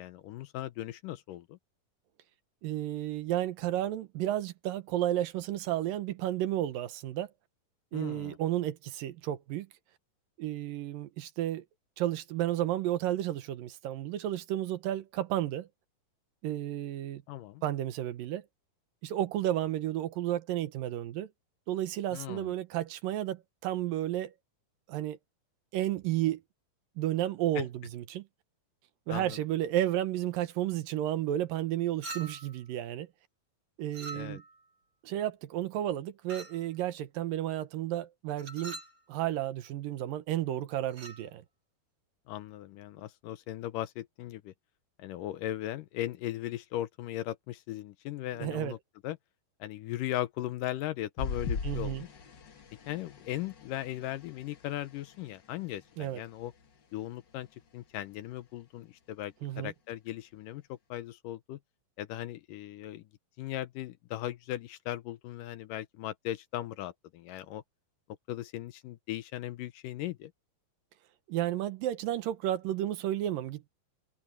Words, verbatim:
Yani, onun sana dönüşü nasıl oldu? Eee, yani, kararın birazcık daha kolaylaşmasını sağlayan bir pandemi oldu aslında. Eee, Hımm. onun etkisi çok büyük. Emm, işte, çalıştı ben o zaman bir otelde çalışıyordum İstanbul'da. Çalıştığımız otel kapandı, eee, Tamam. pandemi sebebiyle. İşte, okul devam ediyordu, okul uzaktan eğitime döndü. Dolayısıyla aslında, Hımm. böyle, kaçmaya da tam, böyle, hani, en iyi dönem o oldu bizim için ve her şey, Anladım. böyle, evren bizim kaçmamız için o an, böyle, pandemiyi oluşturmuş gibiydi yani. Emm, Evet. şey yaptık, onu kovaladık ve, eee, gerçekten benim hayatımda verdiğim, hâlâ düşündüğüm zaman en doğru karar buydu yani. Anladım. Yani, aslında o senin de bahsettiğin gibi, hani, o evren en elverişli ortamı yaratmış sizin için ve, hani, o Evet. noktada, hani, "Yürü ya kulum." derler ya, tam öyle bir Hı şey hı. olmuş. Peki, hani, en ver verdiğim en iyi karar diyorsun ya, hangi açıdan? Evet. Yani, o yoğunluktan çıktın, kendini mi buldun, işte, Hı belki hı. karakter gelişimine mi çok faydası oldu ya da, hani, eee, gittiğin yerde daha güzel işler buldun ve, hani, belki maddi açıdan mı rahatladın? Yani, o noktada senin için değişen en büyük şey neydi? Yani, maddi açıdan çok rahatladığımı söyleyemem. Git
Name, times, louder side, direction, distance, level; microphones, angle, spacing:
voice 1, 0.0-1.6 7.9-8.4 17.3-17.6 22.1-22.5 27.6-27.7 29.1-29.4 34.1-34.4 42.3-44.5 45.0-48.8 49.0-49.2 49.6-52.1 52.9-56.5 56.9-57.5 57.7-61.6 62.0-63.1 63.4-67.6 68.3-70.3, left 14 dB, 75° left, 2.2 m, -38 dB
voice 2, 2.6-7.3 7.9-9.7 10.4-11.6 12.0-15.7 16.4-17.2 17.6-18.4 19.0-21.3 21.7-24.3 24.9-25.2 25.7-26.4 27.0-28.3 29.1-33.1 33.8-34.4 35.0-38.8 39.1-41.4 48.4-48.7 51.6-52.0 56.0-56.2 59.4-59.7 71.3-73.7, right 13 dB, 75° right, 2.7 m, -32 dB
Chink clink, 32.0-32.6 33.9-34.6 36.3-36.7 38.4-39.0 40.9-41.2, right 2 dB, 45° right, 6.1 m, -43 dB
sound 1, 51.2-55.9 56.4-56.7 57.0-57.1, left 5 dB, 55° left, 1.2 m, -40 dB
omnidirectional pair, 4.2 m